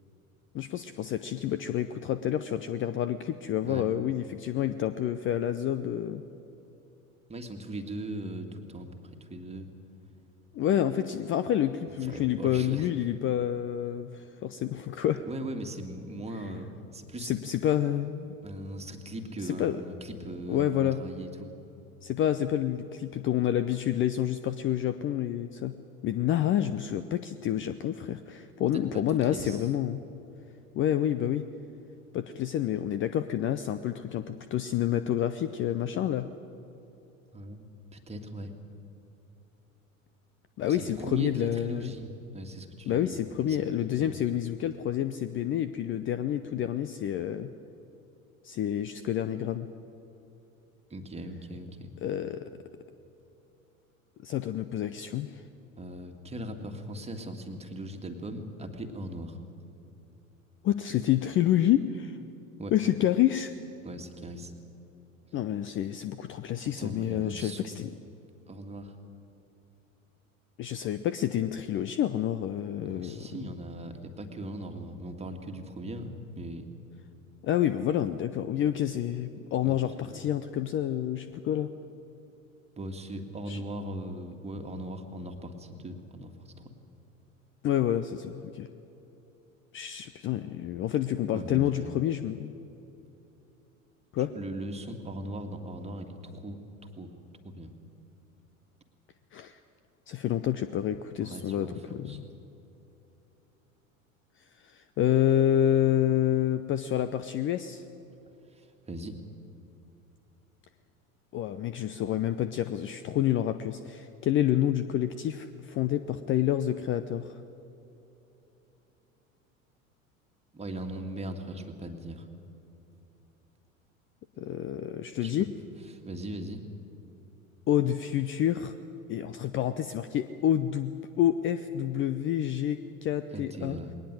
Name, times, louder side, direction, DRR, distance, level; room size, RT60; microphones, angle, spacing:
voice 1, 0.5-6.2 10.5-15.2 16.3-16.5 17.2-18.3 19.4-19.8 20.5-21.0 22.0-25.8 26.0-30.0 30.7-31.5 32.1-36.3 40.6-41.9 42.9-47.5 48.4-49.7 52.0-52.4 54.2-55.4 60.6-62.2 62.7-63.5 65.3-67.9 70.6-73.3 77.4-81.7 83.5-83.6 87.6-88.7 89.7-92.5 94.1-94.3 99.3-99.6 100.1-102.2 104.6-107.8 111.3-117.4 124.4-125.5 127.7-128.7 129.1-133.8, left 11 dB, 30° left, 12 dB, 0.7 m, -28 dB
voice 2, 7.3-9.7 12.0-12.9 15.2-16.7 16.9-17.3 18.4-21.5 28.7-29.0 29.3-29.6 37.3-37.6 37.9-38.5 40.7-43.6 44.0-44.2 50.9-51.9 55.8-59.4 62.6-62.7 63.8-64.5 66.8-67.8 68.5-68.9 72.8-76.7 79.6-79.7 80.1-80.3 82.8-86.7 91.3-92.0 94.2-97.1 97.4-97.7 101.2-102.4 108.5-109.1 120.5-122.3 125.2-125.3 125.9-126.6 133.3-133.9, right 1 dB, 15° right, 5 dB, 2.1 m, -39 dB
20.5 x 19.0 x 7.7 m, 3.0 s
figure-of-eight pair, 80°, 42 cm